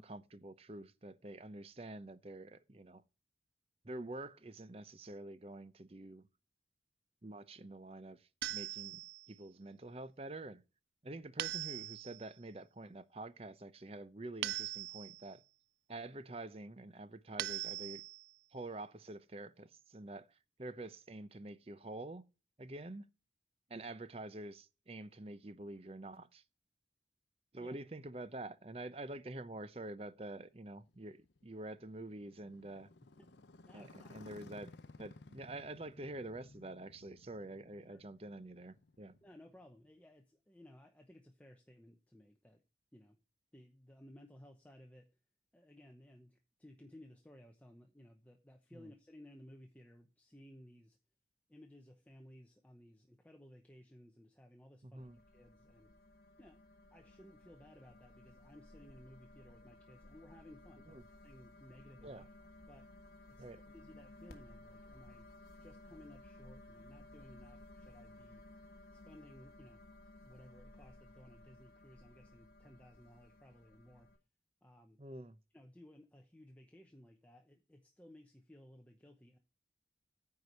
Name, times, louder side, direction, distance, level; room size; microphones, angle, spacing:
voice 1, 0.0-3.0 3.8-6.3 7.2-9.0 9.3-10.6 11.0-15.4 15.9-18.0 18.5-22.2 22.6-23.0 23.7-26.4 27.5-32.9 33.7-34.7 35.0-39.2 48.7-48.9 54.8-55.2 60.9-61.0 62.0-62.3 63.4-63.6 75.0-75.4, right 2 dB, 35° right, 0.7 m, -47 dB
sound 1, 8.4-9.3 11.4-12.3 14.4-15.3 17.4-18.3, right 15 dB, 75° right, 0.4 m, -41 dB
Motorcycle, 30.1-40.0, left 2 dB, 85° left, 0.7 m, -59 dB
voice 2, 33.6-34.1 37.9-38.0 39.2-42.6 42.9-43.2 43.5-45.1 45.5-51.0 51.5-55.9 56.4-56.6 56.9-61.0 61.2-62.3 62.7-62.9 63.3-65.3 65.6-68.4 68.9-69.8 70.2-74.1 74.6-75.0 75.5-79.4, left 1 dB, 10° left, 0.8 m, -59 dB
sound 2, 55.0-74.2, left 2 dB, 60° left, 1.5 m, -58 dB
9.6 x 4.7 x 6.7 m
head